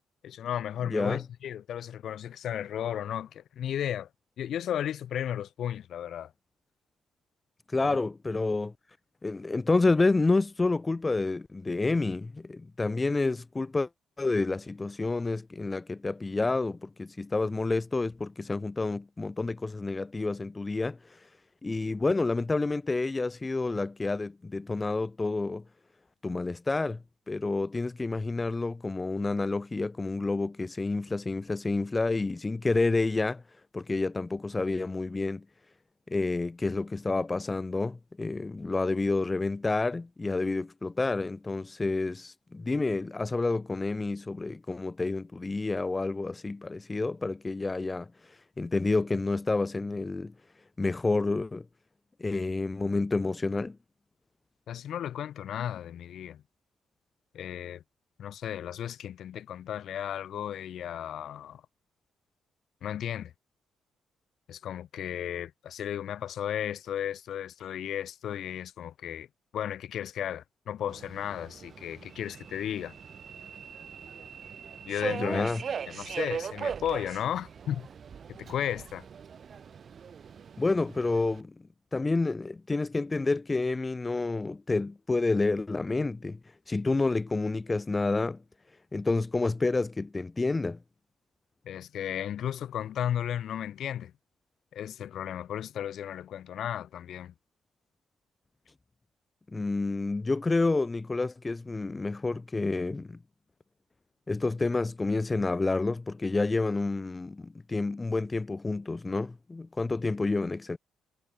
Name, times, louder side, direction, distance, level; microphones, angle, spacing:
voice 1, 0.2-4.1 4.4-6.3 7.8-8.0 54.7-56.4 57.3-57.8 58.2-61.6 62.8-63.3 64.5-69.3 69.5-72.9 74.9-75.5 75.9-77.9 78.3-79.1 91.6-94.1 94.7-97.3, left 10 dB, 70° left, 1.4 m, -34 dB
voice 2, 0.9-1.2 7.7-8.7 9.2-13.9 14.2-21.2 21.6-25.6 26.2-27.0 27.3-33.4 33.7-35.4 36.1-48.1 48.6-50.3 50.8-51.6 52.2-53.8 75.1-75.6 80.6-81.5 81.9-86.4 86.7-88.4 88.9-90.8 99.5-103.2 104.3-110.8, left 3 dB, 20° left, 0.8 m, -29 dB
Subway metro underground, 70.9-81.4, right 7 dB, 50° right, 1.9 m, -40 dB
cardioid pair, 90°, 0 cm